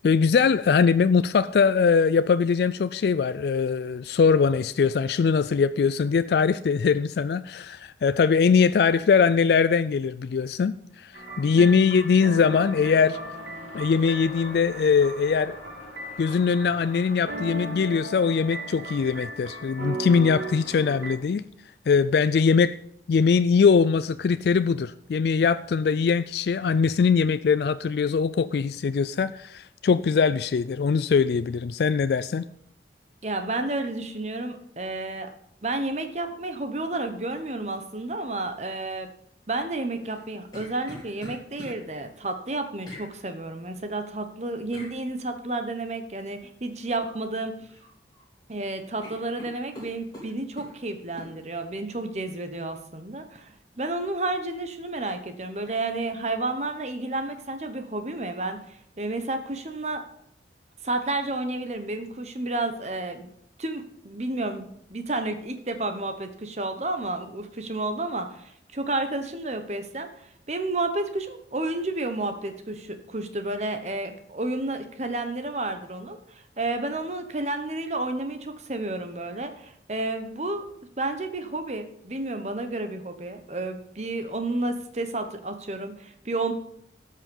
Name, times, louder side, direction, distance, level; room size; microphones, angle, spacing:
voice 1, 0.0-10.8 11.0-11.1 11.4-13.2 13.7-15.6 16.2-21.4 21.9-22.8 23.1-32.4, left 5 dB, 65° left, 0.3 m, -21 dB
sound 1, 10.9-11.0 12.9-17.7, left 1 dB, 40° left, 2.0 m, -45 dB
sound 2, 11.1-21.2, right 1 dB, 70° right, 2.9 m, -37 dB
voice 2, 33.2-35.3 35.6-39.1 39.5-47.5 48.5-60.0 60.8-63.3 63.6-70.1 70.5-86.5, right 2 dB, 40° right, 1.0 m, -31 dB
sound 3, 40.0-41.8 42.9-43.1 44.7-44.9 46.9-47.2 47.6-48.2 48.5-48.7 49.0-50.7 51.2-51.3, left 1 dB, 25° left, 3.7 m, -43 dB
13.0 x 5.7 x 5.4 m
head